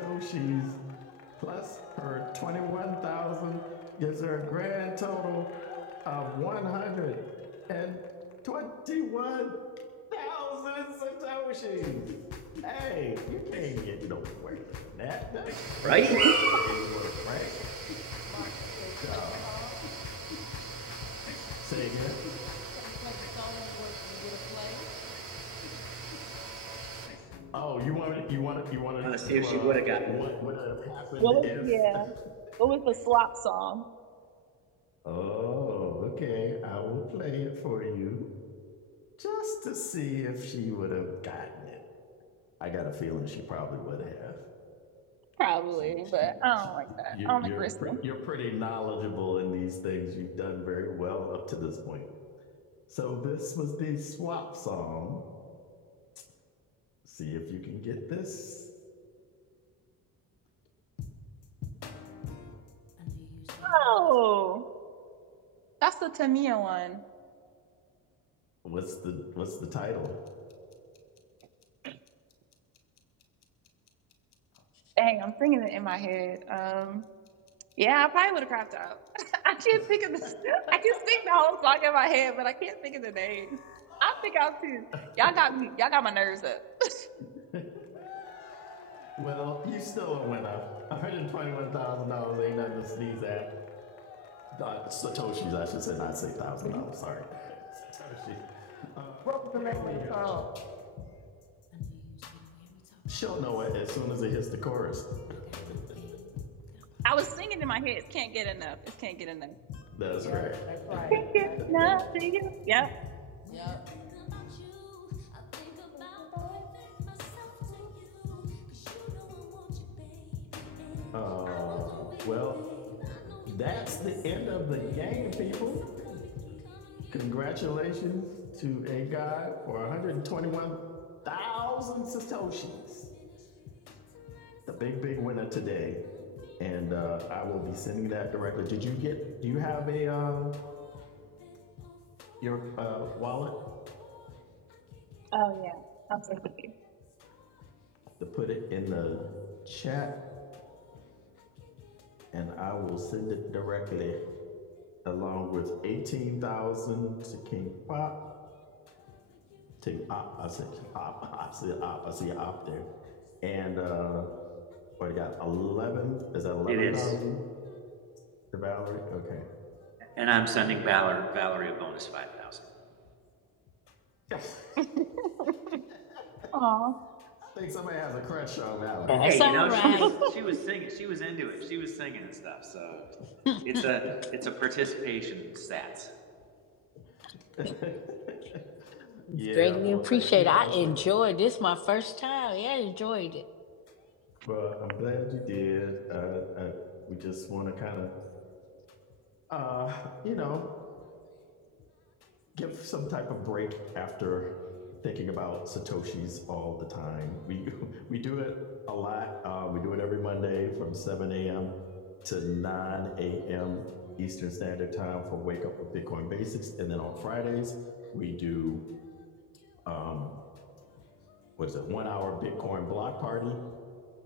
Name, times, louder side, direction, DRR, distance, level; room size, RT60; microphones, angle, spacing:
voice 1, 0.0-8.0 8.4-9.5 10.1-16.0 16.4-23.3 25.1-25.5 25.8-25.9 26.3-26.4 26.7-26.8 27.1-29.8 30.1-31.6 31.9-32.0 32.5-32.6 35.0-38.3 39.2-41.8 42.6-44.4 45.8-46.1 46.6-46.7 47.1-52.1 52.9-55.2 56.2-56.3 57.0-58.7 61.8-62.7 63.0-63.7 68.6-70.2 80.2-80.3 80.7-81.2 83.1-84.6 84.9-85.1 87.5-99.3 99.7-100.6 101.0-101.2 101.7-107.4 107.7-107.9 108.9-109.0 109.7-112.4 112.7-112.9 113.4-130.8 131.2-145.4 147.2-147.7 148.2-149.3 149.7-154.4 155.0-158.1 158.9-163.1 163.4-164.3 164.9-167.8 168.5-169.5 170.1-170.2 170.6-170.9 174.3-174.9 175.9-176.6 177.4-179.4 183.2-183.3 184.0-184.1 187.1-190.9 194.5-196.7 197.1-198.1 199.5-200.7 202.2-204.5 205.0-211.7 212.2-217.7 218.1-219.2 219.5-223.8, left 6 dB, 80° left, 6 dB, 1.3 m, -35 dB
sound 1, 15.5-27.1, right 3 dB, 35° right, 4.8 m, -36 dB
voice 2, 15.8-16.2 29.0-30.0 166.7-167.0 170.2-172.5 179.2-180.0 180.4-183.0 183.6-184.0 184.3-186.1, right 8 dB, 80° right, 6 dB, 1.9 m, -29 dB
voice 3, 18.3-19.8 22.8-24.9 96.6-96.8 99.3-100.5 110.2-112.1 113.5-113.8 115.9-116.7 117.7-117.9, left 6 dB, 55° left, 7 dB, 1.8 m, -38 dB
voice 4, 31.2-32.1 32.6-33.8 45.4-48.0 63.6-64.7 65.8-67.0 71.8-72.0 75.0-77.0 77.8-83.6 84.0-84.9 85.2-87.1 107.0-108.8 109.0-109.5 111.1-112.9 145.3-145.8 146.1-146.7 174.8-175.8 176.5-177.0 179.8-180.6, right 15 dB, 60° right, 19 dB, 0.6 m, -27 dB
voice 5, 179.1-180.1 183.5-183.9 187.2-187.3 187.6-187.7 189.3-193.4, left 10 dB, 35° left, 18 dB, 0.5 m, -26 dB
22.5 x 15.0 x 4.3 m, 2.5 s
cardioid pair, 105°, 39 cm